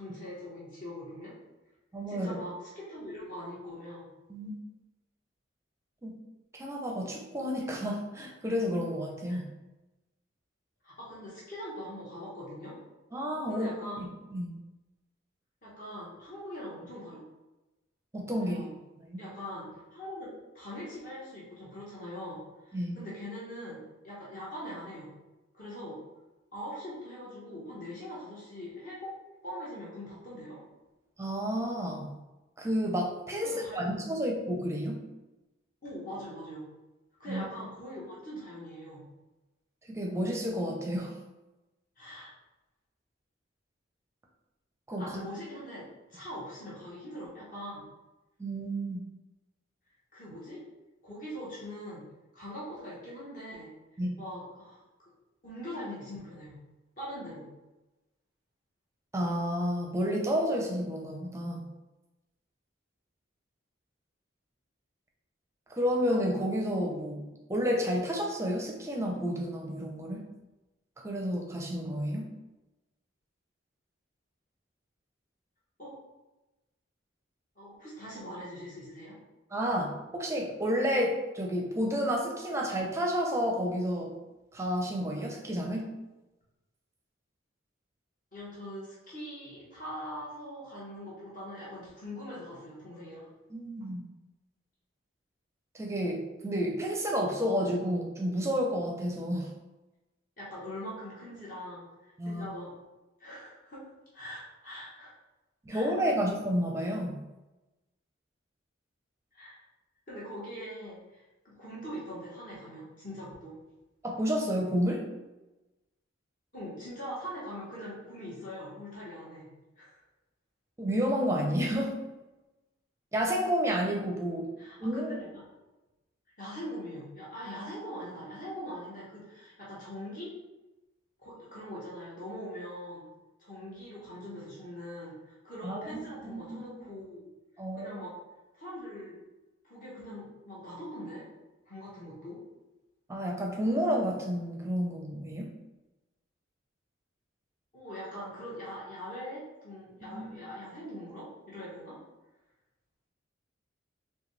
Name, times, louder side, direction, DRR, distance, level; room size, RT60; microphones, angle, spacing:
voice 1, 0.0-1.3 2.1-4.1 9.3-9.4 10.8-12.8 13.5-14.0 15.6-17.2 18.3-18.7 19.2-20.3 20.5-25.1 25.5-26.0 26.5-29.1 29.4-30.6 33.4-33.8 35.8-36.7 37.2-39.0 42.0-42.3 45.0-47.9 50.1-50.6 51.0-52.0 52.3-55.1 55.4-56.6 57.0-57.5 75.8-75.9 77.6-79.2 88.3-93.3 100.4-102.7 103.2-105.1 105.7-105.9 109.3-109.6 110.1-113.6 116.5-119.5 119.8-120.0 124.6-125.4 126.4-130.3 131.2-133.1 133.4-137.3 137.7-138.2 138.5-139.2 139.6-141.3 141.6-142.4 147.7-152.0, equal, 45° left, -7 dB, 1.3 m, -42 dB
voice 2, 1.9-2.3 4.3-4.6 6.0-6.1 6.5-9.5 13.1-13.7 14.0-14.6 18.1-18.6 19.0-19.2 22.7-23.0 31.2-32.1 32.6-35.0 37.3-37.4 39.9-41.1 44.9-45.3 48.4-49.0 54.0-54.2 59.1-61.6 65.7-70.3 71.0-72.3 79.5-84.1 84.5-85.9 93.5-94.0 95.7-99.5 102.2-102.5 105.6-107.2 114.0-115.1 120.8-122.0 123.1-124.5 124.8-125.2 135.6-136.6 137.6-137.9 143.1-145.5 150.0-150.3, equal, 15° right, 0 dB, 0.6 m, -31 dB
5.1 x 2.4 x 3.2 m, 1.0 s
head